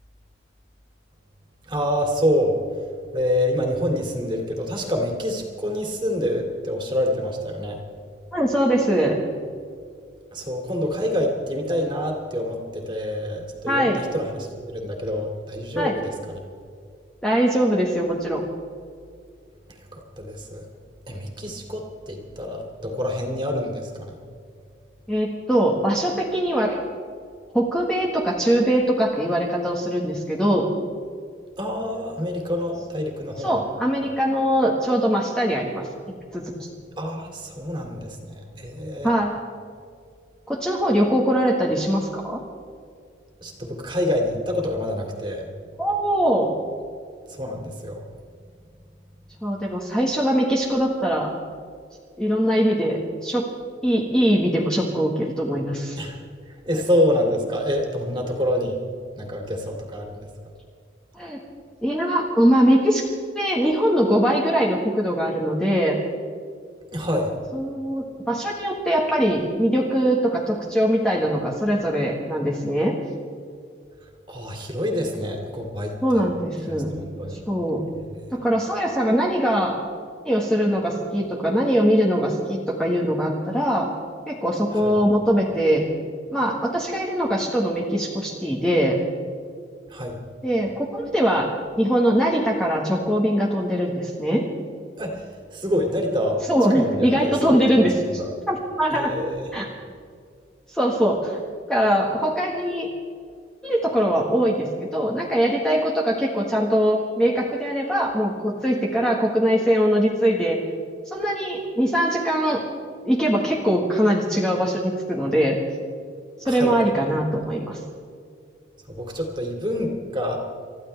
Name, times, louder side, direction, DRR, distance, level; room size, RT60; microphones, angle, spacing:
voice 1, 1.6-2.6 3.1-7.8 10.3-16.4 19.7-20.7 21.1-24.2 31.6-33.6 37.0-39.1 43.4-45.5 47.3-48.0 56.0-56.2 56.5-58.8 59.2-60.3 66.9-67.4 74.3-76.3 76.7-77.4 77.9-78.0 84.8-85.0 89.9-90.2 95.0-96.4 96.7-97.9 98.2-98.3 98.9-99.5 116.4-117.1 118.9-120.4, left 1 dB, 25° right, 1 dB, 2.4 m, -27 dB
voice 2, 8.3-9.2 13.7-14.0 15.7-16.0 17.2-18.5 25.1-26.8 27.5-30.7 33.4-36.7 39.0-39.4 40.5-42.4 45.8-46.5 49.4-51.3 52.2-53.5 53.8-56.0 56.7-56.8 61.1-61.4 61.8-63.1 63.3-66.0 67.5-73.0 76.0-76.9 77.5-77.9 78.3-79.8 80.2-83.9 84.3-85.9 86.3-89.0 90.4-91.5 91.8-94.5 96.5-99.2 99.5-99.7 100.7-101.4 101.7-102.9 103.6-110.6 111.0-112.6 113.0-115.6 116.4-117.8, equal, 5° left, -3 dB, 1.4 m, -22 dB
30.0 x 14.5 x 3.4 m, 2.2 s
head